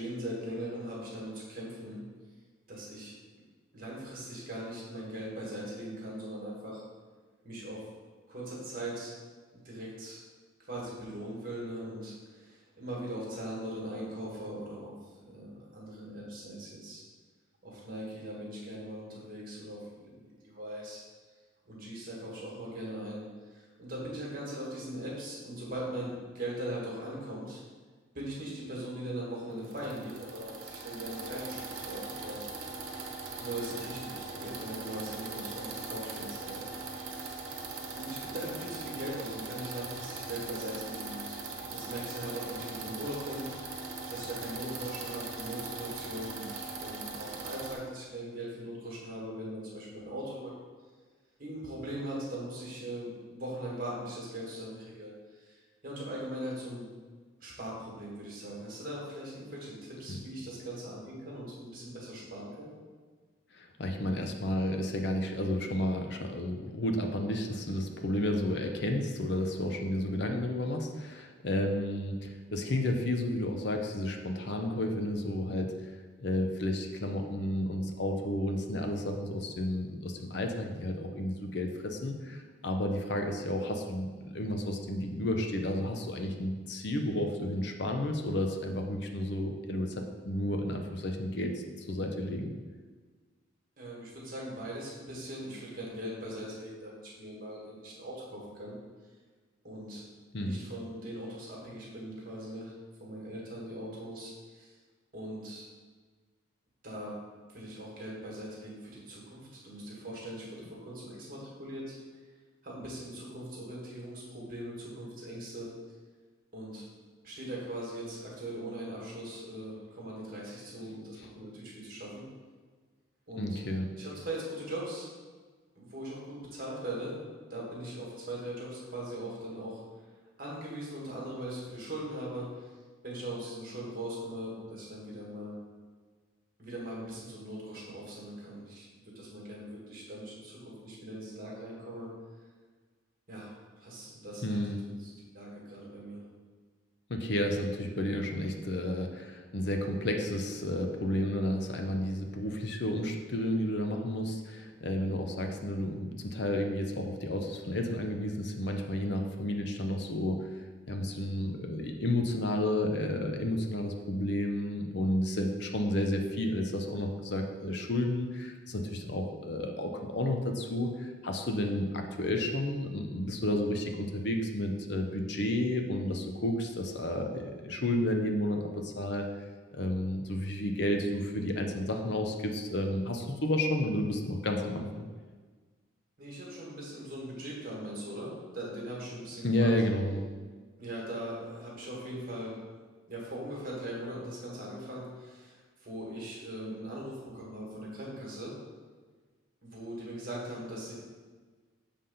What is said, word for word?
Seit längerem habe ich damit zu kämpfen, dass ich langfristig gar nicht mein Geld beiseite legen kann, sondern einfach mich auf kurzer Zeit direkt quasi belohnen will, ne? Und immer wieder auf Zalando dann einkaufe oder auf äh, anderen Apps, sei es jetzt auf Nike, da bin ich gerne mal unterwegs, oder auf Levi's und G-Star kaufe ich auch mal gerne ein. Und dann bin ich halt ganz auf diesen Apps und sobald mein Geld dann halt auch ankommt, bin ich nicht die Person, die dann am Wochenende feiern geht, aber ich dann gerne kleine Schritte vor. So ist es nicht, wenn du was nicht vorstellst. Und ich gebe da viel zu viel Geld, also kann ich langfristig Geld beiseite legen. Das merke ich dann halt auch, wenn ich im Urlaub bin, dass ich da keine Notgroschen habe, keine Notsituation und auch im Alltag, dass ich kein Geld für Notgroschen habe, wenn man zum Beispiel mein Auto irgendein Problem hat, dann muss ich äh, wochenlang warten, bis ich das Geld zusammenkriege. Ja, und ich habe allgemein halt so ein Sparproblem, würde ich sagen. Hast du da vielleicht irgendwelche Tipps, wie ich das Ganze angehen kann und so ein bisschen besser sparen kann? Aber ich meine, erstmal ist ja gar nicht, also schon mal schon, also Hut ab an dich, dass du das Problem ja so erkennst oder dass du auch schon dir so Gedanken darüber machst. Ähm, das klingt ja viel so, wie du auch sagst, diese spontanen Käufe, ne, so halt äh, vielleicht Klamotten und das Auto, und das sind ja alles Sachen so aus dem, aus dem Alltag, die halt auch irgendwie so Geld fressen. Aber die Frage ist ja auch, hast du irgendwas, was dem gegenübersteht? Also hast du eigentlich ein Ziel, worauf du hinsparen willst, oder ist es einfach wirklich nur so, ja, du willst halt nur in Anführungszeichen Geld zur Seite legen? Ähm, ich würde sagen, beides ein bisschen. Ich würde gerne Geld beiseite legen, damit ich mir mal nicht ein Auto kaufen kann und nicht Hm. von den Autos abhängig bin, quasi, ne, von meinen Eltern, die Autos. Und da will ich auch Geld beiseite legen für die Zukunft. Du musst dir vorstellen, ich wurde vor kurzem exmatrikuliert, habe ein bisschen Zukunftsorientierungsprobleme, Zukunftsängste und stehe da quasi jetzt aktuell ohne einen Abschluss, äh, komme an die dreißig zu. Das macht mir natürlich viel zu schaffen. Und Okay. ich habe zwar jetzt gute Jobs, wo ich auch gut bezahlt werde. Da bin ich auf zwei, drei Jobs quasi auch dann auch angewiesen, unter anderem, weil ich so viele Schulden habe. Wenn ich dann aus diesen Schulden rauskomme, dass ich dann wieder mal, wieder mal ein bisschen so Notgroschen aufsammeln kann. Ich würde das mal gerne wirklich, damit ich in Zukunft nicht wieder in diese Lage reinkomme. Ja, das, das ist halt Hm. die Lage gerade bei mir. Okay, das ist natürlich bei dir schon echt äh, ein sehr komplexes äh, Problem. Ne? Da ist einmal diese berufliche Umstrukturierung, die du da machen musst. Äh, wenn du auch sagst, ne, du zum Teil irgendwie jetzt auch auf die Autos von Eltern angewiesen bist, sind manchmal je nach Familienstand auch so, ja, ein bisschen äh, emotionale, äh, emotionales Problem, und es ist ja schon sehr, sehr viel. Jetzt hast du auch noch gesagt, äh, Schulden, das ist natürlich dann auch, äh, auch, kommt auch noch dazu. Hast du denn aktuell schon, ähm, bist du da so richtig unterwegs mit äh, Budget, und dass du guckst, dass äh, Schulden werden jeden Monat abbezahlt, ähm, so wie viel Geld du für die einzelnen Sachen ausgibst? Ähm, hast du sowas schon, oder du bist noch ganz am Anfang? Nee, ich habe schon ein bisschen so einen Budgetplan, meinst du, oder? Da, den habe ich schon ein bisschen Ja, ja, gemacht. genau. Ja, da habe ich auf jeden Fall ja, vor ungefähr drei Monaten das Ganze angefangen, wo ich ähm, einen Anruf bekommen habe von der Krankenkasse, wo die mir gesagt haben, dass sie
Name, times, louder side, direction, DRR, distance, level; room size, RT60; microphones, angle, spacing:
voice 1, 0.0-2.0 2.7-3.1 3.7-6.8 7.4-7.9 8.3-9.1 9.6-10.2 10.6-15.0 15.2-17.0 17.6-21.0 21.7-23.3 23.5-27.6 28.1-32.4 33.4-36.7 38.0-43.5 43.8-50.6 51.4-55.1 55.4-55.6 55.8-56.9 57.4-62.7 93.8-98.7 99.6-100.0 100.4-102.7 103.0-104.7 105.1-105.6 106.8-107.2 107.5-112.0 112.6-115.7 116.5-116.9 117.2-122.2 123.3-123.6 124.0-125.1 125.8-127.2 127.5-129.8 130.4-132.7 133.0-135.6 136.6-138.9 139.2-142.1 143.3-143.5 143.8-146.2 186.2-189.7 190.8-192.6 193.1-195.6 195.8-198.6 199.6-200.9, right 1 dB, 45° right, -4 dB, 1.9 m, -40 dB
sound 1, 29.6-47.7, right 3 dB, 80° right, 1.2 m, -40 dB
voice 2, 63.5-75.7 76.2-92.5 100.3-100.6 123.4-123.9 144.4-144.8 147.1-160.5 160.9-179.3 179.7-185.1 189.4-190.2, left 1 dB, 55° left, 4 dB, 0.7 m, -32 dB
7.6 x 3.5 x 5.5 m, 1.4 s
head